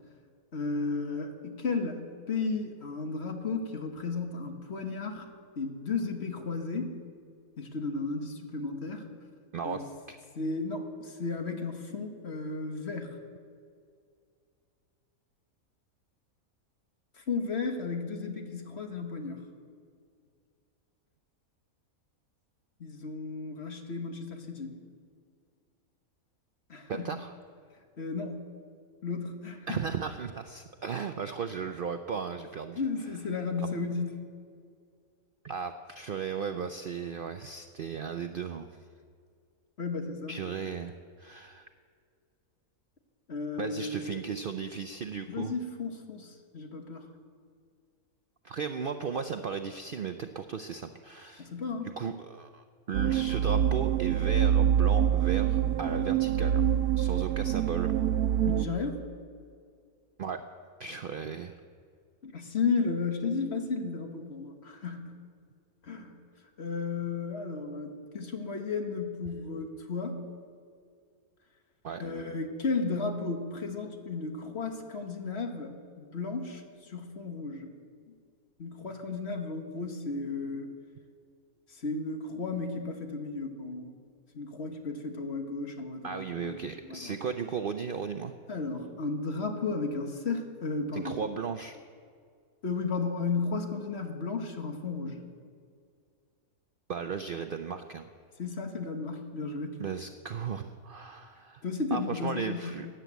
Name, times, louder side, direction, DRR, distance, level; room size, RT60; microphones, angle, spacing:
voice 1, 0.5-5.3 5.6-6.9 7.6-9.1 9.6-9.8 10.4-13.2 17.2-19.4 22.8-24.7 26.7-27.1 28.0-28.4 29.0-29.8 32.7-34.3 39.8-40.4 43.3-44.2 45.3-47.1 51.4-51.9 58.4-59.0 62.2-65.1 65.8-66.1 66.6-70.2 72.0-77.7 78.6-80.7 81.7-83.9 84.3-87.2 88.5-91.2 92.6-95.2 98.4-99.8 101.6-102.7, left 4 dB, 50° left, 4 dB, 1.6 m, -34 dB
voice 2, 26.9-27.3 29.7-32.8 35.4-38.7 40.3-41.7 43.6-45.5 48.4-51.5 51.8-57.9 60.2-60.4 60.8-61.6 71.8-72.0 86.0-88.3 90.9-91.8 96.9-98.1 99.8-101.6 101.9-102.9, right 6 dB, 60° right, 8 dB, 0.6 m, -36 dB
sound 1, 52.9-58.7, right 10 dB, 85° right, 1.0 m, -25 dB
13.5 x 9.9 x 8.1 m, 2.2 s
omnidirectional pair, 1.5 m